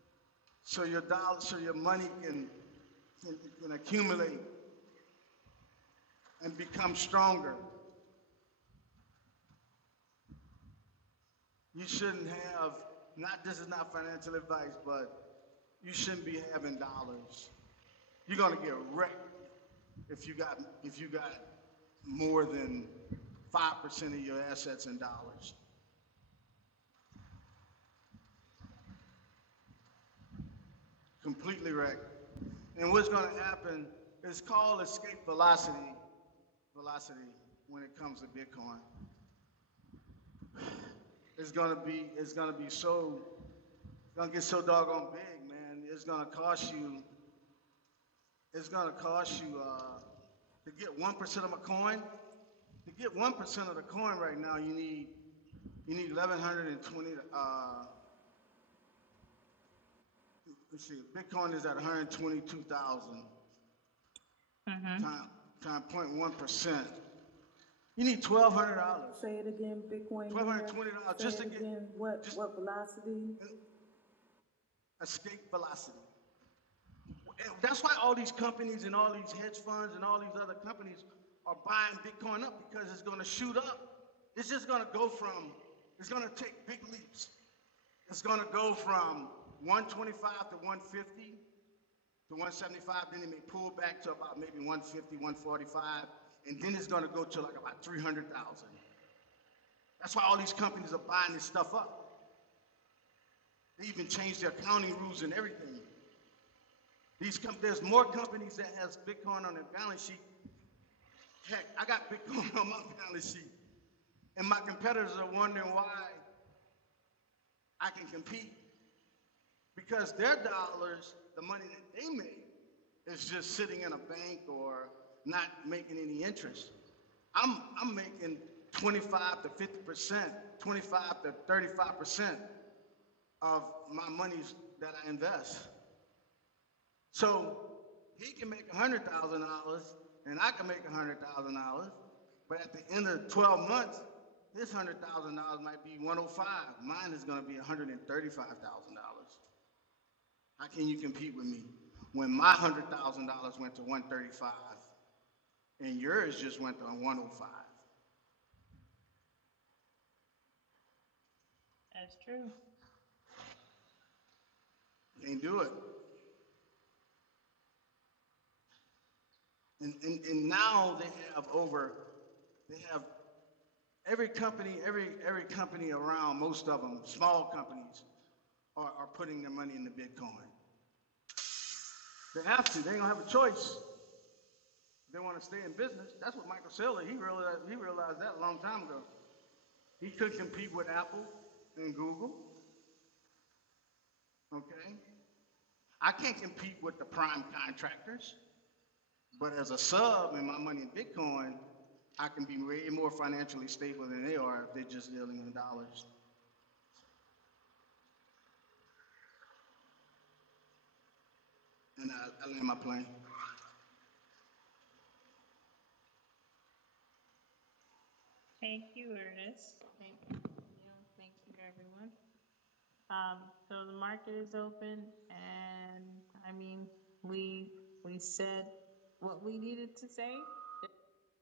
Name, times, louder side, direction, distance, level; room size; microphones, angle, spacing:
voice 1, 0.7-2.5 3.2-4.4 6.4-7.6 10.3-10.4 11.7-12.8 13.2-15.1 15.8-17.5 18.3-19.2 20.1-21.4 22.0-23.2 23.5-25.5 28.6-29.0 30.3-30.6 31.2-32.0 32.3-33.9 34.2-36.0 36.8-37.3 37.7-39.1 40.5-41.0 41.4-43.2 44.2-47.0 48.5-50.0 50.7-52.0 53.0-55.1 55.6-57.9 60.5-63.2 65.0-65.2 65.6-67.0 68.0-69.1 70.3-71.6 72.2-72.3 73.4-73.5 75.0-75.9 77.0-81.0 81.5-83.8 84.4-85.5 86.0-87.3 88.1-89.3 89.6-91.4 92.3-96.1 96.4-98.8 100.0-101.9 103.8-105.8 107.2-110.2 111.1-113.5 114.4-116.2 117.8-118.5 119.9-122.4 123.1-124.9 125.2-126.7 127.3-128.4 128.7-130.3 130.6-132.4 133.4-134.5 134.8-135.7 137.1-137.5 138.2-139.9 140.2-141.9 142.5-143.9 144.5-149.2 150.6-151.7 152.0-154.8 155.8-157.7 163.3-163.6 165.2-165.7 169.8-171.9 172.7-173.0 174.0-177.9 178.8-180.5 181.4-183.8 185.1-189.0 190.0-191.3 191.8-192.3 194.5-195.0 196.0-198.3 199.3-201.6 202.2-206.0 212.0-213.7 230.3-230.9, right 4 dB, 90° right, 1.4 m, -36 dB
voice 2, 64.7-65.1 161.9-162.6 218.6-222.1 223.1-226.9 227.2-227.7 228.0-228.7 229.2-230.5 230.8-230.9, right 5 dB, 65° right, 0.9 m, -44 dB
voice 3, 69.2-70.8 71.2-73.4, equal, 10° right, 1.5 m, -41 dB
29.5 x 20.0 x 8.8 m
head